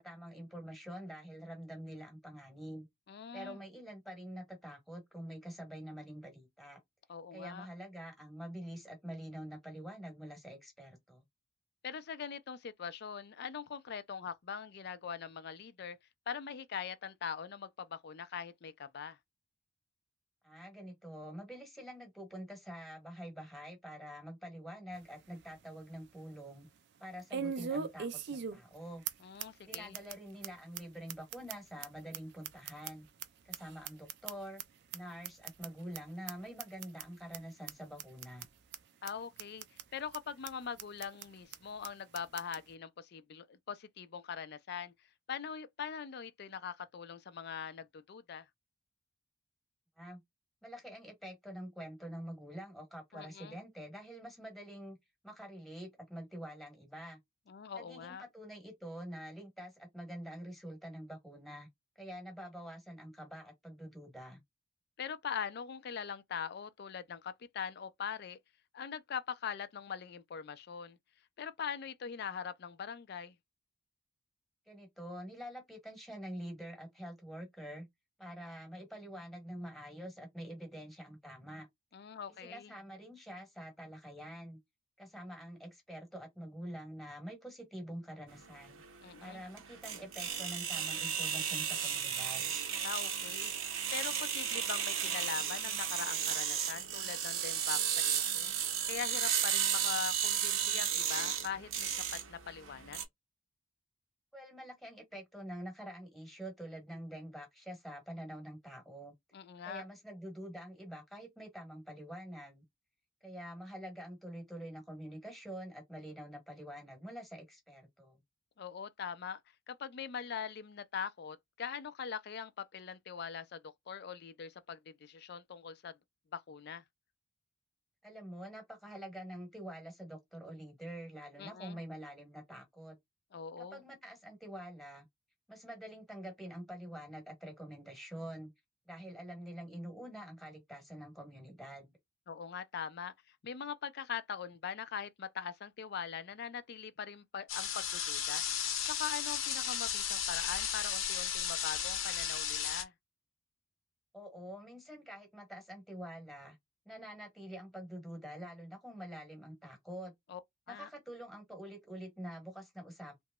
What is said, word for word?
tamang impormasyon dahil ramdam nila ang panganib. Pero Hmm, may ilan pa ring natatakot kung may kasabay na maling balita. oo Kaya nga. mahalaga ang mabilis at malinaw na paliwanag mula sa eksperto. Pero sa ganitong sitwasyon, anong konkretong hakbang ang ginagawa ng mga leader para mahikayat ang tao na magpabakuna kahit may kaba? Ah, ganito. Mabilis silang nagpupunta sa bahay-bahay para magpaliwanag at nagtatawag ng pulong para sagutin ang Enzo et takot ng Ciseaux. tao. Hmm, sige. Dinadala rin nila ang libreng bakuna sa madaling puntahan, kasama ang doktor, nurse at magulang na may maganda ang karanasan sa bakuna. Ah, okay. Pero kapag mga magulang mismo ang nagbabahagi ng posibil positibong karanasan, paano paano ito'y nakakatulong sa mga nagdududa? Ah, malaki ang epekto ng kwento ng magulang o kapwa Mm. residente dahil mas madaling makarelate at magtiwala ang iba. Hmm, oo nga. Nagiging patunay ito na ligtas at maganda ang resulta ng bakuna, kaya nababawasan ang kaba at pagdududa. Pero paano kung kilalang tao tulad ng kapitan o pare ang nagpapakalat ng maling impormasyon? Pero paano ito hinaharap ng barangay? Ganito, nilalapitan siya ng leader at health worker para maipaliwanag ng maayos at may ebidensya ang tama. Hmm, okay. Isinasama rin siya sa talakayan, kasama ang eksperto at magulang na may positibong karanasan para Mm. makita ang epekto ng tamang impormasyon sa komunidad. Ah, okay. Pero posible bang may kinalaman ang nakaraang karanasan tulad ng Denbak sa issue? Kaya hirap pa rin makakumbinsi ang iba kahit may sapat na paliwanag? Well, malaki ang epekto ng nakaraang issue tulad ng Dengbaksya sa pananaw ng tao. Mm nga. Kaya mas nagdududa ang iba kahit may tamang paliwanag. Kaya mahalaga ang tuloy-tuloy na komunikasyon at malinaw na paliwanag mula sa eksperto. Oo, tama. Kapag may malalim na takot, gaano kalaki ang papel ng tiwala sa doktor o leader sa pagdedesisyon tungkol sa bakuna? Alam mo, napakahalaga ng tiwala sa doktor o leader, lalo na kung Mm. may malalim na takot. Kapag Oo. mataas ang tiwala, mas madaling tanggapin ang paliwanag at rekomendasyon dahil alam nilang inuuna ang kaligtasan ng komunidad. Oo nga, tama. May mga pagkakataon ba na kahit mataas ang tiwala, nananatili pa rin pa ang pagdududa? Tsaka ano ang pinakamabisang paraan para unti-unting mabago ang pananaw nila? Oo, minsan kahit mataas ang tiwala, nananatili ang pagdududa lalo na kung malalim ang takot. Oo nga. Nakakatulong ang paulit-ulit na bukas na usap.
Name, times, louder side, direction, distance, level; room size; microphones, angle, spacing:
voice 1, 0.0-2.9 3.3-6.8 7.3-11.2 20.4-26.7 27.0-29.0 29.7-33.1 33.4-34.6 34.9-38.5 50.0-50.2 50.6-55.0 55.2-57.2 57.7-61.7 62.0-64.4 74.7-77.9 78.2-81.7 82.4-84.6 85.0-88.8 89.2-92.5 104.3-109.1 109.6-112.6 113.2-118.2 128.0-133.0 133.6-135.1 135.5-138.5 138.9-141.9 154.1-156.6 156.8-160.1 160.7-163.2, equal, ahead, 1.1 m, -46 dB
voice 2, 3.1-3.6 7.1-7.7 11.8-16.0 16.3-19.2 29.2-30.0 39.0-39.6 39.9-44.9 45.3-48.5 53.1-53.6 57.5-58.2 65.0-68.4 68.7-71.0 71.4-73.3 81.9-82.7 89.0-89.4 92.8-98.5 98.9-103.0 109.3-109.8 118.6-119.4 119.7-125.9 126.3-126.8 131.4-131.8 133.3-133.8 142.3-143.1 143.4-148.4 148.8-152.9 160.3-160.4 160.7-160.9, left 7 dB, 55° left, 0.4 m, -42 dB
sound 1, 24.9-25.0 25.5-25.6 27.3-28.8 29.1-29.2 29.4-29.5 29.7-30.1 30.4-30.5 30.8-30.9 31.1-33.3 33.5-34.6 34.9-35.0 35.2-35.7 35.9-36.0 36.3-36.4 36.6-37.0 37.3-37.4 37.7-37.8 38.0-38.5 38.7-38.8 39.1-39.2 39.4-39.8 40.1-40.2 40.5-40.6 40.8-41.3 41.5-41.6 41.8-41.9 42.1-42.6, right 7 dB, 55° right, 0.4 m, -39 dB
sound 2, 88.3-103.0, right 8 dB, 80° right, 0.7 m, -34 dB
sound 3, 147.5-152.8, left 9 dB, 80° left, 0.8 m, -34 dB
3.0 x 2.9 x 2.2 m
head